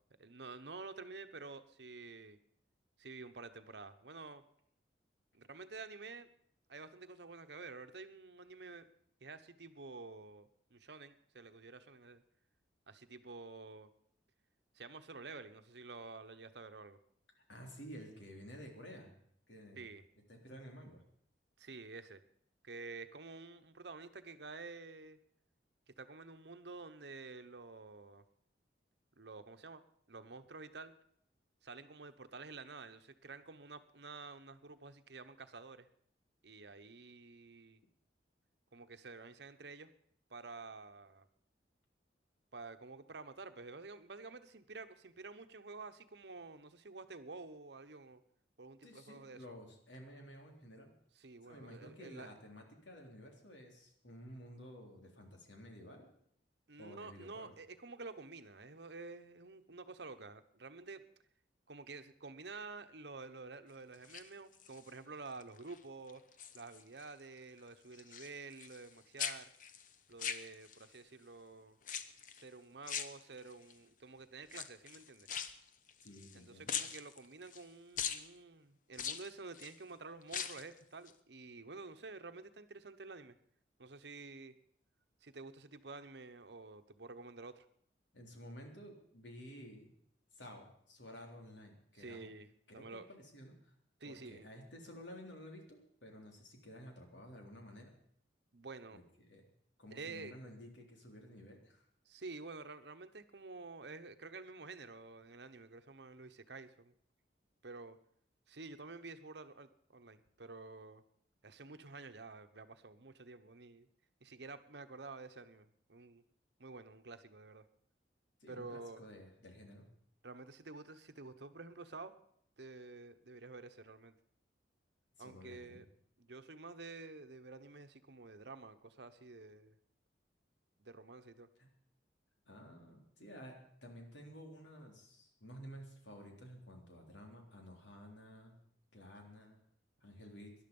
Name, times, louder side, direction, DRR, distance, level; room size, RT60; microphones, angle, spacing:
voice 1, 0.2-2.4 3.0-4.4 5.3-6.3 6.7-8.9 9.2-12.2 12.9-13.9 14.7-17.0 19.8-20.0 21.6-22.2 22.6-25.2 25.9-28.2 29.2-30.9 31.6-35.9 36.4-37.8 38.7-39.9 40.3-41.3 42.5-48.2 48.6-49.5 51.2-52.3 56.7-61.1 61.7-66.2 66.5-69.5 70.1-71.8 72.3-75.3 76.3-83.4 83.8-84.5 85.2-87.7 92.0-92.5 92.7-93.1 94.0-94.5 98.5-99.0 99.9-100.3 102.1-106.9 107.6-108.0 108.5-111.0 111.4-113.9 114.2-116.2 116.6-117.7 118.5-119.0 120.2-122.1 122.6-124.1 125.2-125.8 126.2-129.8 130.8-131.5, right 3 dB, 65° right, 10 dB, 1.0 m, -50 dB
voice 2, 17.5-19.1 19.5-19.9 20.3-21.0 48.8-50.9 51.4-56.1 56.8-57.6 76.0-76.8 88.1-89.9 90.3-92.3 92.7-93.7 94.0-97.9 98.9-99.5 99.8-101.9 118.4-119.9 125.2-125.8 131.6-131.7 132.5-138.6 138.9-139.6 140.0-140.5, equal, 80° left, 2 dB, 3.6 m, -53 dB
sound 1, 63.9-64.9 65.4-65.8 66.1-67.1 67.4-68.9 69.2-71.0 71.8-72.4 72.9-73.7 74.4-76.4 76.7-77.6 78.0-78.2 78.9-79.8 80.2-80.7 81.1-81.2, left 8 dB, 45° left, 0.9 m, -42 dB
19.0 x 11.5 x 5.5 m, 0.68 s
head